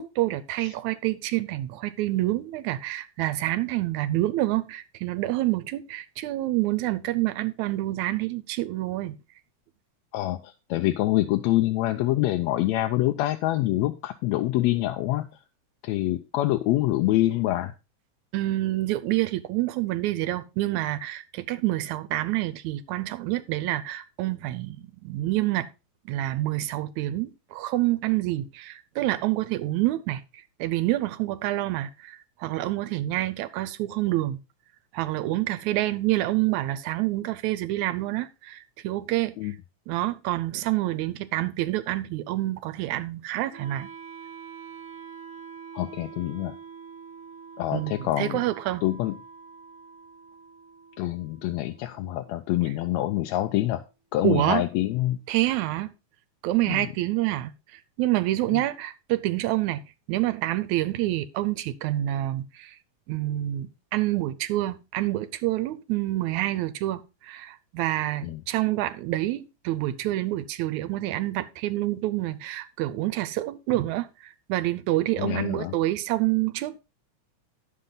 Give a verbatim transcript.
tôi là thay khoai tây chiên thành khoai tây nướng với cả gà rán thành gà nướng được không? Thì nó đỡ hơn một chút. Chứ muốn giảm cân mà ăn toàn đồ rán thế thì chịu rồi. Ờ, tại vì công việc của tôi liên quan tới vấn đề ngoại giao với đối tác á, nhiều lúc khách rủ tôi đi nhậu á, thì có được uống rượu bia không bà? Ừm, rượu bia thì cũng không vấn đề gì đâu, nhưng mà cái cách mười sáu tám này thì quan trọng nhất đấy là ông phải nghiêm ngặt là mười sáu tiếng không ăn gì. Tức là ông có thể uống nước này, tại vì nước là không có calo mà, hoặc là ông có thể nhai kẹo cao su không đường, hoặc là uống cà phê đen như là ông bảo là sáng uống cà phê rồi đi làm luôn á, thì ok. Ừ. Đó, còn xong rồi đến cái tám tiếng được ăn thì ông có thể ăn khá là thoải mái. Ok, tôi hiểu rồi. Ờ, thế Ừm, thế có còn hợp không? tôi có tôi tôi nghĩ chắc không hợp đâu, tôi nhìn không nổi mười sáu tiếng đâu, cỡ mười Ủa, hai tiếng. thế hả? Cỡ mười hai Ừ. tiếng thôi hả? Nhưng mà ví dụ nhá, tôi tính cho ông này, nếu mà tám tiếng thì ông chỉ cần ờ, ừm, ăn buổi trưa, ăn bữa trưa lúc mười hai giờ trưa. Và Ừ. trong đoạn đấy, từ buổi trưa đến buổi chiều thì ông có thể ăn vặt thêm lung tung này, kiểu uống trà sữa cũng được nữa. Và đến tối thì ông Vậy ăn bữa hả? tối xong trước.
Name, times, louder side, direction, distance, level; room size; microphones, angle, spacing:
voice 1, 0.0-9.2 18.3-25.7 26.1-34.4 34.9-39.6 39.9-43.9 47.7-48.8 54.2-54.7 55.3-55.9 56.4-59.8 60.1-62.8 63.1-76.8, right 16 dB, 80° right, 2.0 m, -27 dB
voice 2, 10.7-15.3 15.8-17.7 39.4-39.5 45.7-46.6 47.6-48.4 48.8-49.1 51.0-53.8 54.1-55.2 56.7-56.8 58.5-58.6 68.2-68.4 75.2-75.7, left 15 dB, 75° left, 1.7 m, -25 dB
Wind instrument woodwind instrument, 43.5-53.5, right 6 dB, 60° right, 1.1 m, -46 dB
10.0 x 7.7 x 3.9 m
omnidirectional pair, 3.4 m